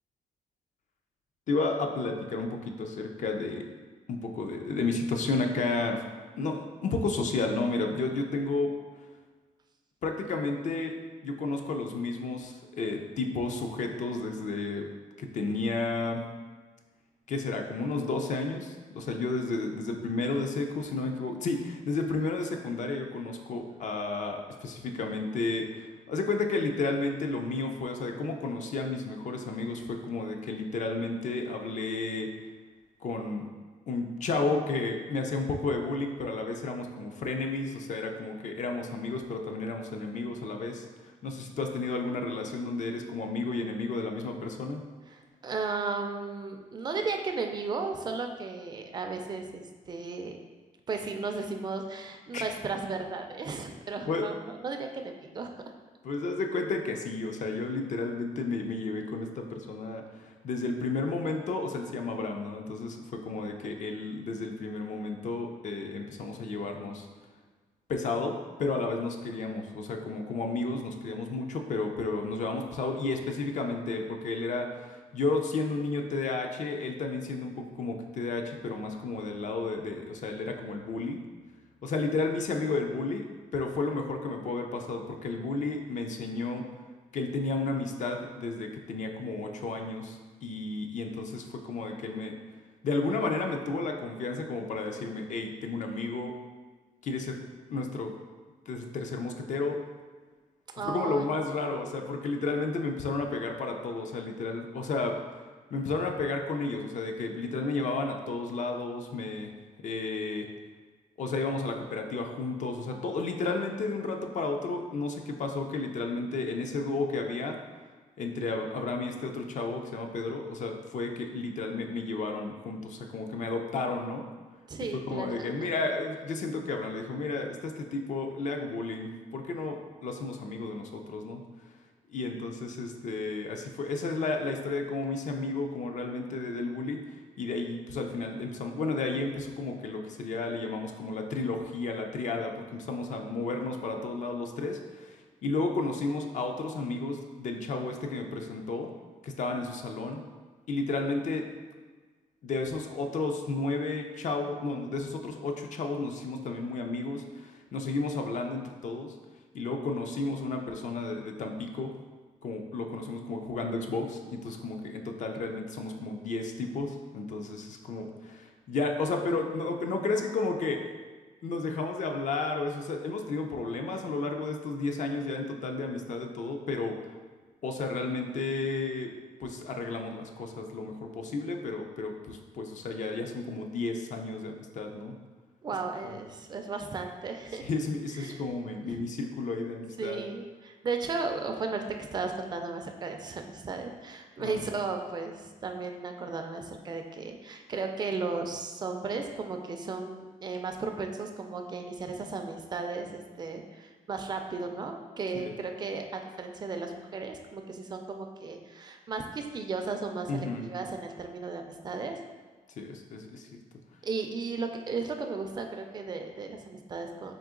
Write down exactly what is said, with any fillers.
Te iba a platicar un poquito acerca de un poco de, de mi situación acá, no, un poco social, ¿no? Mira, yo, yo tengo prácticamente, yo conozco a los mismos eh, tipos, sujetos desde que tenía, ¿qué será? Como unos doce años. O sea, yo desde, desde primero de seco, si no me equivoco. Sí, desde primero de secundaria yo conozco a específicamente. Haz de cuenta que literalmente lo mío fue, o sea, de cómo conocí a mis mejores amigos fue como de que literalmente hablé con un chavo que me hacía un poco de bullying, pero a la vez éramos como frenemies, o sea, era como que éramos amigos, pero también éramos enemigos a la vez. No sé si tú has tenido alguna relación donde eres como amigo y enemigo de la misma persona. Am, no diría que enemigo, solo que a veces, este, pues sí nos decimos nuestras verdades, pero Pues, no, no, no diría que enemigo. Pues haz de cuenta que sí, o sea, yo literalmente me, me llevé con esta persona desde el primer momento. O sea, él se llama Abraham, ¿no? Entonces fue como de que él desde el primer momento eh, empezamos a llevarnos pesado, pero a la vez nos queríamos, o sea, como, como amigos nos queríamos mucho, pero, pero nos llevamos pesado, y específicamente él, porque él era, yo siendo un niño T D A H, él también siendo un poco como que T D A H, pero más como del lado de, de- o sea, él era como el bully, o sea, literal me hice amigo del bully, pero fue lo mejor que me pudo haber pasado, porque el bully me enseñó que él tenía una amistad desde que tenía como ocho años, y, y entonces fue como de que me, de alguna manera me tuvo la confianza como para decirme, hey, tengo un amigo, quiere ser nuestro ter- tercer mosquetero. Fue como lo Ay, más raro, o sea, porque literalmente me empezaron a pegar para todo, o sea, literal, o sea, me empezaron a pegar con ellos, o sea, de que literal me llevaban a todos lados, me, eh, o sea, íbamos a la cooperativa juntos, o sea, todo, literalmente de un rato para otro, no sé qué pasó, que literalmente en ese dúo que había entre Ab- Abraham y este otro chavo que se llama Pedro, o sea, fue que literal me, me llevaron juntos, o sea, como que me adoptaron, ¿no? Y fue sí, como de que, claro. mira, yo siento que Abraham le dijo, mira, está este tipo, le hago bullying, ¿por qué no lo hacemos amigo de nosotros, no? Y entonces, este, así fue. Esa es la, la historia de cómo me hice amigo, como realmente de, del bully. Y de ahí, pues al final empezamos, bueno, de ahí empezó como que lo que sería, le llamamos como la trilogía, la triada, porque empezamos a movernos para todos lados los tres. Y luego conocimos a otros amigos del chavo este que me presentó, que estaban en su salón. Y literalmente de esos otros nueve chavos, no, de esos otros ocho chavos nos hicimos también muy amigos, nos seguimos hablando entre todos, y luego conocimos a una persona de, de Tampico, como lo conocimos como jugando Xbox, y entonces como que en total realmente somos como diez tipos, entonces es como, ya, o sea, pero no, no crees que como que nos dejamos de hablar o eso, o sea, hemos tenido problemas a lo largo de estos diez años ya en total de amistad de todo, pero, o sea, realmente pues arreglamos las cosas lo mejor posible, pero, pero pues, pues, o sea, ya, ya son como diez años de amistad, ¿no? Wow, es, es bastante. Sí, es, mi- ese es como mi, mi, mi círculo ahí de amistad. Sí. De hecho, bueno, ahorita que estabas contándome acerca de tus amistades, me hizo pues también acordarme acerca de que creo que los hombres como que son eh, más propensos como que a iniciar esas amistades este, más rápido, ¿no? Que creo Sí. que a diferencia de las mujeres, como que sí son como que más quisquillosas o más selectivas en Ujú. el término de amistades. Sí, es, es, es cierto. Y, y lo que, es lo que me gusta, creo que de, de las amistades con,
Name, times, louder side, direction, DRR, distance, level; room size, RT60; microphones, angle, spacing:
voice 1, 1.5-3.6 4.1-6.0 6.4-8.7 10.0-10.9 11.2-14.9 15.2-16.2 17.3-32.3 33.0-33.5 33.9-44.8 52.3-52.4 54.1-54.3 56.0-67.1 67.9-81.2 81.8-83.3 83.5-86.6 87.1-92.4 92.8-96.3 97.0-97.4 97.7-98.1 98.7-99.8 100.8-105.1 105.7-109.5 109.8-110.5 111.2-117.6 118.2-124.2 125.1-131.4 132.1-137.0 137.4-148.9 149.2-150.2 150.7-151.4 152.4-159.1 159.5-161.9 162.4-170.8 171.4-177.0 177.6-179.1 179.4-185.2 186.0-186.2 187.6-190.2 194.4-194.6 205.3-205.5 210.3-210.7 212.8-213.6, left 3 dB, 60° left, 4 dB, 0.4 m, -32 dB
voice 2, 45.1-50.4 50.9-55.6 100.7-101.6 124.7-125.7 185.6-187.7 188.1-188.4 190.0-212.2 214.0-217.3, right 4 dB, 30° right, 4 dB, 0.3 m, -35 dB
3.8 x 2.8 x 3.6 m, 1.4 s
wide cardioid pair, 150°, 14 cm